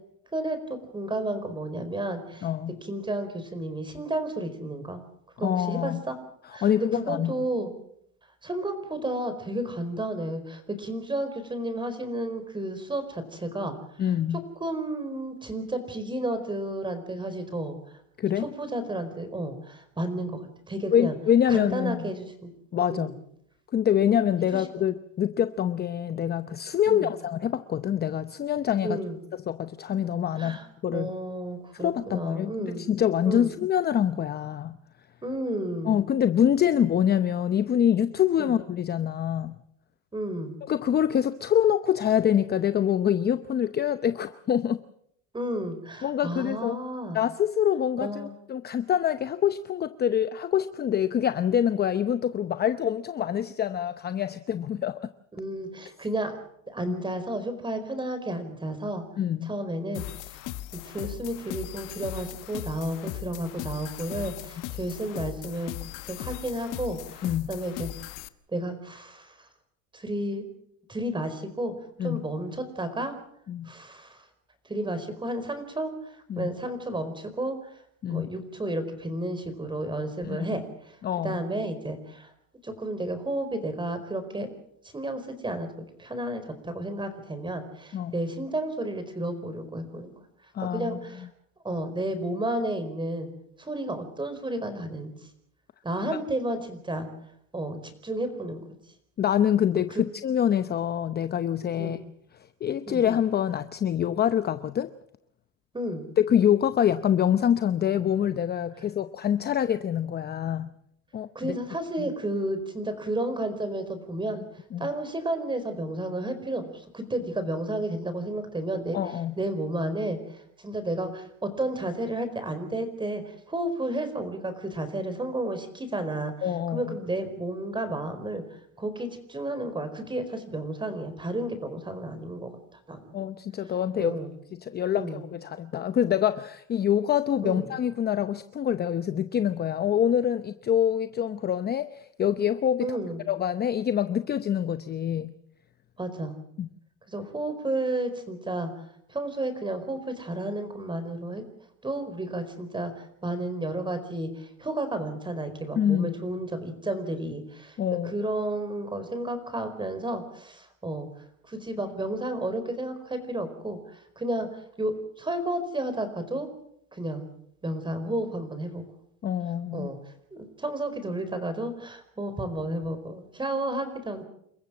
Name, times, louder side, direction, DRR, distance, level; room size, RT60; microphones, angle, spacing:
voice 1, 0.3-2.5 2.8-5.0 5.4-6.1 6.5-6.7 6.9-7.7 8.4-13.7 14.6-17.8 18.4-21.1 21.5-22.5 22.9-23.1 24.5-24.6 26.9-27.1 28.8-29.2 30.4-30.6 30.9-32.9 33.2-33.5 35.2-36.0 38.4-38.5 40.1-40.5 45.3-47.2 48.0-48.3 55.4-56.4 56.7-59.0 59.4-60.4 60.7-65.7 66.0-67.9 68.5-69.4 69.9-70.4 70.9-71.7 72.0-73.1 73.6-74.2 74.6-77.6 78.1-81.0 81.2-82.3 82.6-84.5 84.9-85.7 86.0-90.2 90.6-91.3 91.6-93.3 93.6-95.1 95.8-97.1 97.5-98.6 99.9-100.0 101.8-102.0 102.9-103.0 105.7-106.0 111.3-114.4 114.8-119.0 119.4-126.3 126.7-128.4 128.8-132.5 132.9-133.1 134.0-134.3 134.9-135.2 137.4-137.7 142.8-143.2 146.0-146.3 147.1-151.4 151.8-157.8 158.0-161.1 161.5-166.5 166.9-167.3 167.6-168.8 169.7-170.0 170.3-174.2, right 1 dB, 10° right, 10 dB, 4.6 m, -32 dB
voice 2, 2.4-2.8 5.4-6.0 6.6-7.5 14.0-14.4 18.2-18.5 20.9-22.1 22.7-23.1 23.7-29.0 29.5-30.6 30.8-31.1 31.7-34.8 35.8-39.6 40.7-44.8 46.0-46.8 47.1-55.1 59.2-59.5 67.2-67.5 72.0-72.2 73.5-73.7 76.3-76.5 78.0-78.3 80.2-80.6 81.0-81.4 87.9-88.1 90.5-91.0 96.1-96.2 99.2-102.0 102.6-104.9 106.2-110.7 111.1-111.6 112.0-112.1 114.7-114.9 118.9-119.4 126.4-127.0 133.1-134.2 134.5-143.0 143.3-145.3 146.6-146.7 155.8-156.1 157.8-158.1 169.2-169.9, left 9 dB, 25° left, 12 dB, 0.8 m, -25 dB
sound 1, 59.9-68.3, left 16 dB, 50° left, 1.2 m, -38 dB
29.0 x 15.0 x 7.5 m, 0.73 s
supercardioid pair, 120°, 40 cm